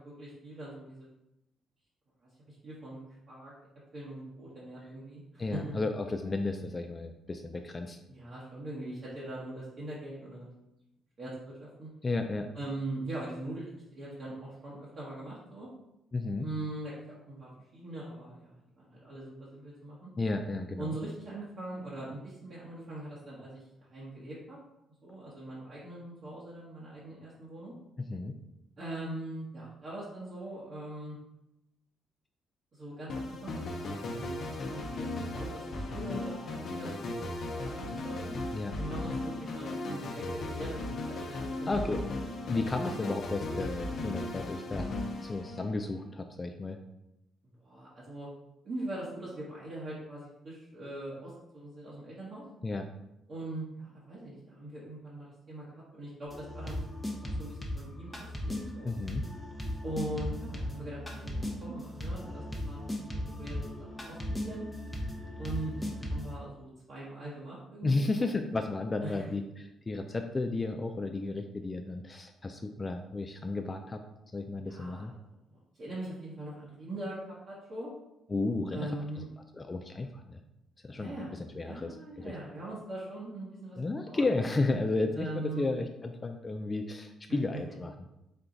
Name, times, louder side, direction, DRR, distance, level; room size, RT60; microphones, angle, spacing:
voice 1, 0.2-1.1 2.2-3.0 3.3-3.5 3.9-5.7 8.1-10.5 11.2-11.9 12.5-15.7 16.4-18.5 18.8-20.1 20.8-23.6 23.9-24.6 25.0-27.7 28.8-31.2 32.7-37.4 37.6-38.4 38.8-42.0 47.6-48.3 48.6-52.4 53.3-56.8 57.4-58.9 59.8-63.1 63.4-64.6 65.4-65.8 66.1-68.3 69.0-69.2 74.7-75.2 75.5-77.2 77.5-77.9 78.7-79.2 80.9-83.8 84.1-84.2 85.1-85.6, right 2 dB, 50° right, -7 dB, 1.1 m, -41 dB
voice 2, 5.4-8.0 12.0-12.5 16.1-16.5 20.2-21.0 28.0-28.4 38.5-38.8 41.7-42.0 42.5-44.9 45.2-46.8 52.6-52.8 58.9-59.3 67.8-74.0 74.3-75.1 78.3-78.9 79.6-80.4 80.8-81.1 81.5-82.0 82.2-82.3 83.8-87.9, left 3 dB, 25° left, 5 dB, 0.3 m, -33 dB
sound 1, 33.1-46.0, left 2 dB, 60° left, 0.6 m, -37 dB
sound 2, 56.3-66.3, left 1 dB, 5° left, 0.8 m, -37 dB
4.4 x 2.3 x 3.8 m, 0.89 s
cardioid pair, 90°, 0 cm